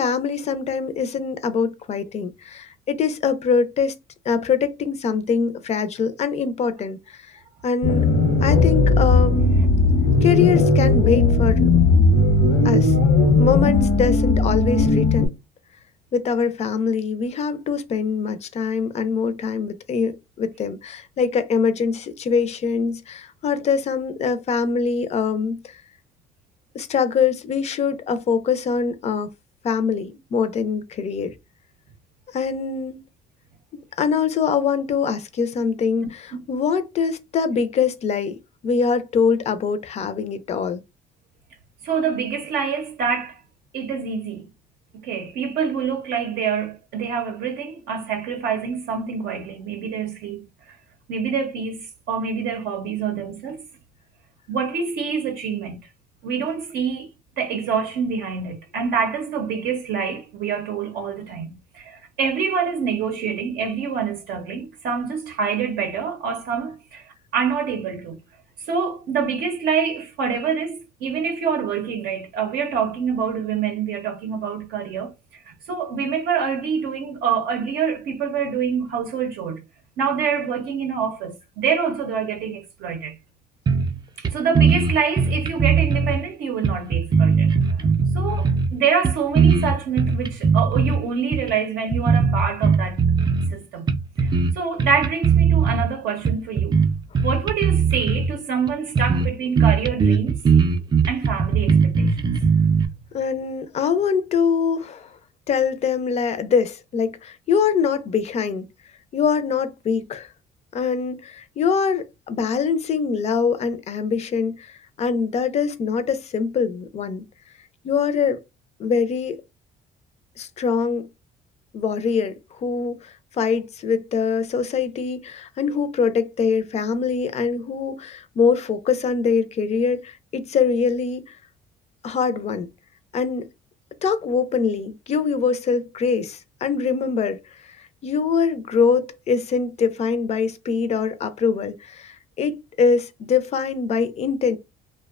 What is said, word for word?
Family sometimes isn't about quieting. It is a protest, uh, protecting something fragile and important. And I think um, careers can wait for us. Moments doesn't always return. With our family, we have to spend much time and more time with eh, with them, like uh, emergency situations or the some uh, family um, struggles. We should uh, focus on uh, family more than career. And and also, I want to ask you something. What is the biggest lie we are told about having it all? So the biggest lie is that it is easy. Okay, people who look like they are they have everything are sacrificing something quietly. Maybe their sleep, maybe their peace, or maybe their hobbies or themselves. What we see is achievement. We don't see the exhaustion behind it, and that is the biggest lie we are told all the time. Everyone is negotiating, everyone is struggling. Some just hide it better, or some are not able to. So the biggest lie forever is, even if you are working, right? Uh, we are talking about women, we are talking about career. So women were early doing uh, earlier. People were doing household chores. Now they are working in an office. There also they are getting exploited. So the biggest lie is, if you get independent, you will not be exploited. So there are so many such myths which uh, you only realize when you are a part of that system. So that brings me to another question for you. What would you say to someone stuck between career dreams and family expectations? And I want to tell them like this, like you are not behind, you are not weak, and you are balancing love and ambition, and that is not a simple one. You are a very strong warrior who fights with the society and who protect their family and who more focus on their career. It's a really hard one. And talk openly, give yourself grace, and remember your growth isn't defined by speed or approval, it is defined by intent.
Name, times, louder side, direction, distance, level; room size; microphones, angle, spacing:
voice 1, 0.0-4.0 4.3-8.0 8.4-9.5 10.2-11.7 12.6-12.9 13.4-15.3 16.1-25.8 26.7-29.3 29.6-31.3 32.3-33.0 34.0-38.4 38.6-40.8 103.1-105.1 105.5-108.7 109.1-110.3 110.7-117.3 117.8-118.4 118.8-119.4 120.4-121.1 121.7-131.4 132.0-132.7 133.1-133.5 134.0-144.6, left 6 dB, 40° left, 0.4 m, -23 dB
sound 1, 7.8-15.3, left 3 dB, 80° left, 0.8 m, -17 dB
voice 2, 41.8-43.4 43.7-44.5 45.0-50.8 51.1-53.6 54.5-55.9 56.2-57.1 57.4-68.2 68.6-75.4 75.7-79.6 80.0-83.1 84.2-87.8 88.1-93.0 93.5-93.9 94.2-96.8 97.2-100.6 101.1-102.2, right 6 dB, 75° right, 0.6 m, -26 dB
sound 2, 83.7-84.0 84.2-84.3 84.5-86.2 86.6-88.7 89.0-91.0 91.3-91.5 91.9-93.5 93.9-94.5 94.8-95.9 96.2-98.3 98.7-98.8 99.0-99.3 99.6-102.9, right 5 dB, 25° right, 0.4 m, -19 dB
2.6 x 2.1 x 2.3 m
cardioid pair, 110°, 17 cm